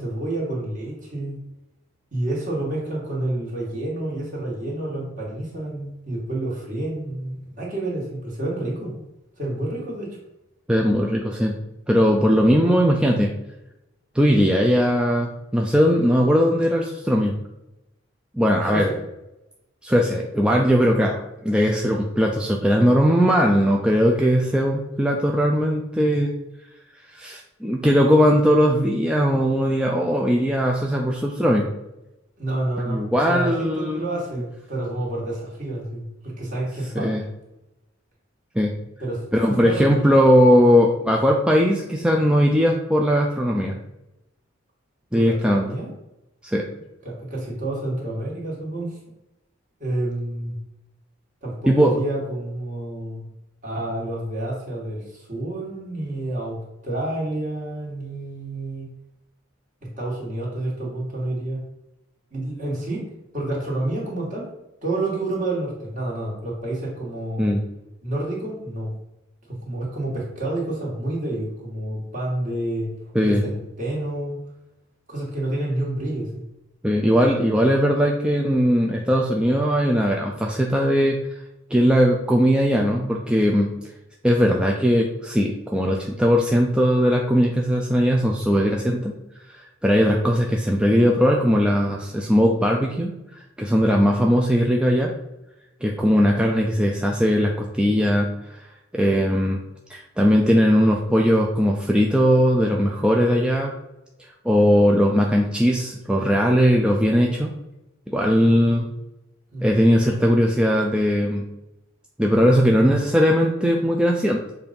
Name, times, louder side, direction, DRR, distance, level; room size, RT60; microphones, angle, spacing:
voice 1, 0.0-1.4 2.1-8.9 9.4-10.2 18.7-19.0 32.4-37.2 39.0-40.1 45.1-45.9 47.0-49.0 49.8-50.6 51.4-53.2 53.6-58.9 60.0-61.6 62.3-63.1 63.3-64.5 64.8-67.6 68.0-68.9 69.5-72.9 73.2-74.4 75.1-76.4 109.5-110.0, right 1 dB, 40° right, -4 dB, 2.1 m, -29 dB
voice 2, 10.7-11.6 11.9-13.3 14.1-17.4 18.3-18.9 19.8-26.3 27.1-31.7 32.9-34.0 37.0-37.2 38.6-38.7 39.3-43.8 45.1-45.6 46.4-46.6 51.7-52.0 67.4-67.6 73.1-73.4 76.8-81.2 81.7-83.7 84.2-89.1 89.5-95.1 95.8-98.6 98.9-99.6 99.9-103.7 104.4-107.5 108.1-108.9 109.6-111.5 112.2-114.4, equal, 5° right, -1 dB, 0.4 m, -19 dB
6.9 x 2.7 x 5.2 m, 0.92 s
head